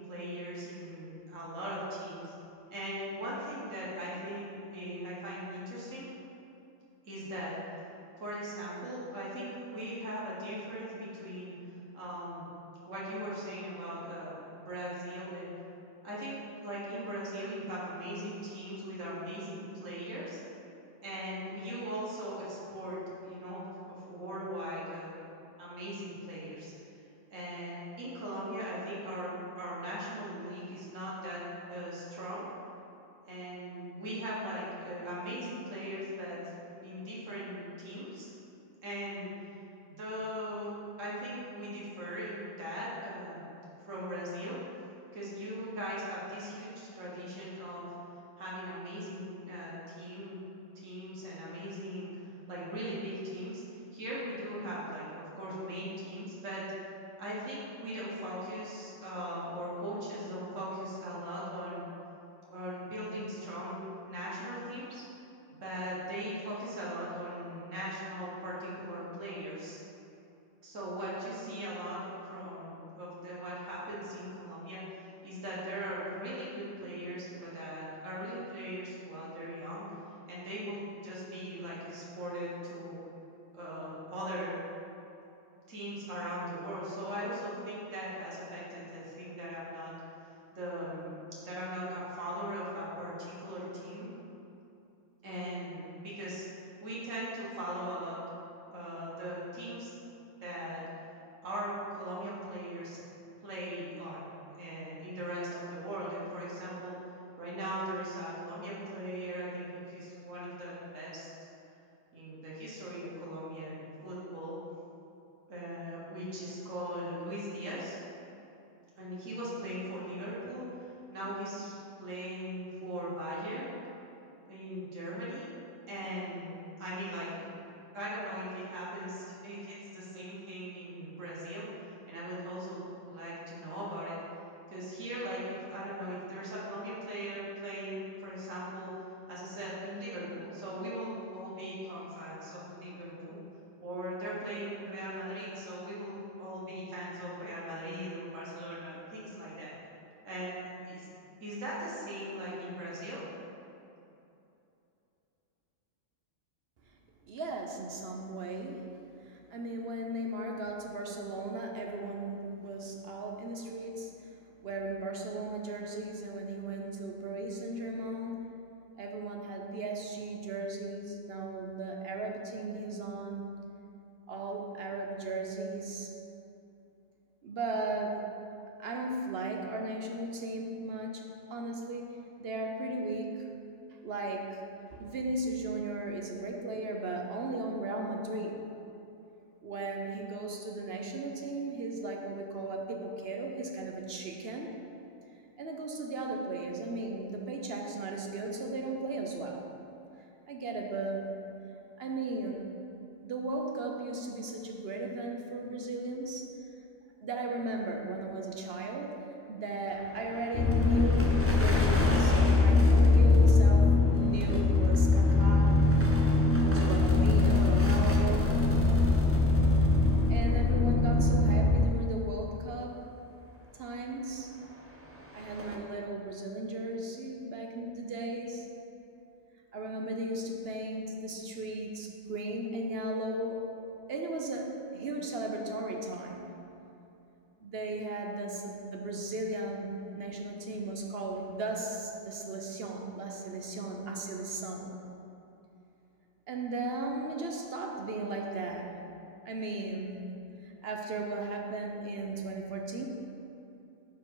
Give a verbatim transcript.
players in a lot of teams. And one thing that I think eh, I find interesting is that, for example, I think we have a difference between um, what you were saying about uh, Brazil. And I think, like in Brazil, you have amazing teams with amazing players, and you also export, you know, of worldwide uh, amazing players. And in Colombia, I think our our national league is not that uh, strong, and we have like uh, amazing players, but in different teams. And the I think we differ in that um, from Brazil, because you guys have this huge tradition of having amazing uh, team teams and amazing, like, really big teams. Here we do have, like, of course, main teams, but I think we don't focus, uh, or coaches don't focus a lot on on building strong national teams, but they focus a lot on national particular players. So what you see a lot from of the what happens in Colombia is that there are really good players, but that are really players while they're young, and they will just be like exported to uh, other teams around the world. So I also think that has affected the thing that I'm not the um, that I'm not a follower of a particular team. And because we tend to follow a lot uh, the teams that our Colombian players play on uh, in the rest of the world. And for example, right now there is a Colombian player. I think he's one of the best in the history of Colombian football, uh, which is called Luis Diaz, and he was playing for Liverpool. Now he's playing for Bayern in Germany. And I mean, like, uh, I don't know if it happens, if it's the same thing in Brazil. And I would also like to know about it. Because here, like, if I don't know if there's a Colombian player playing, for example, as I said, in Liverpool, so we will all become fans of Liverpool. Or they're playing in Real Madrid, so we will all be fans of Real Madrid or Barcelona, things like that. And is is that the same like in Brazil? Yes, in some way. I mean, when Neymar got to Barcelona, everyone was out in the streets wearing Barcelona jerseys, and when he went to Paris Saint Germain, everyone had P S G jerseys. Now the Arab team he's on, all Arab jerseys. But I don't like our national team much, honestly. They're pretty weak. Like, Vinicius Junior is a great player, but only on Real Madrid. When he goes to the national team, he's like what we call a pipoquero. He's kind of a chicken. And it goes to the other players. I mean, the paycheck's not as good, so they don't play as well. I get it, but I mean, the World Cup used to be such a great event for Brazilians that I remember when I was a child that I already knew who the myself knew was Kaká, was Ronaldinho, Ronaldo, and everyone got so happy during the World Cup times. I had my little Brazilian jersey back in the days. I remember they used to paint the streets green and yellow, and it was a huge celebratory time. They had this, the Brazilian national team was called Das the Seleção, La Seleção, A Seleção. And then it just stopped being like that. I mean, after what happened in twenty fourteen,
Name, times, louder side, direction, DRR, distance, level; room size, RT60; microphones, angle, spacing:
voice 1, 0.1-2.3 2.7-6.1 7.0-7.5 8.2-11.5 11.9-12.5 12.8-15.5 16.0-20.4 21.0-25.1 25.6-26.7 27.3-29.3 29.6-31.4 31.7-32.5 33.3-36.4 36.8-38.3 38.8-39.3 39.9-40.7 41.0-43.4 43.8-44.6 45.1-47.9 48.4-50.4 50.8-56.6 57.2-61.8 62.5-63.8 64.1-65.0 65.6-69.8 70.6-79.9 80.3-83.0 83.5-84.6 85.7-94.1 95.2-96.4 96.8-98.2 98.7-99.9 100.4-100.8 101.4-103.0 103.4-107.0 107.4-111.5 112.1-114.5 115.5-118.0 119.0-123.8 124.5-125.5 125.9-134.2 134.7-138.9 139.3-143.4 143.8-149.7 150.2-150.5 150.9-151.1 151.4-153.2, equal, 85° right, -7 dB, 1.9 m, -40 dB
voice 2, 157.3-158.9 159.2-168.5 169.0-173.5 174.3-176.1 177.4-178.3 178.8-181.2 181.5-183.5 184.0-184.6 184.9-188.6 189.6-194.8 195.6-199.7 200.5-201.3 202.0-202.7 203.2-206.5 207.2-209.2 209.5-215.9 216.6-218.5 220.3-223.1 223.8-224.5 225.3-228.7 229.7-233.7 234.1-236.5 237.6-245.0 246.5-248.9 249.4-250.3 250.6-253.1, right 2 dB, 55° right, 2 dB, 1.0 m, -36 dB
sound 1, 209.9-221.2 221.5-221.8 222.2-222.3 223.9-225.8, equal, 15° right, 0.6 m, -39 dB
sound 2, 210.5-221.9, left 3 dB, 65° left, 1.0 m, -23 dB
11.0 x 4.9 x 3.9 m, 2.8 s
omnidirectional pair, 1.3 m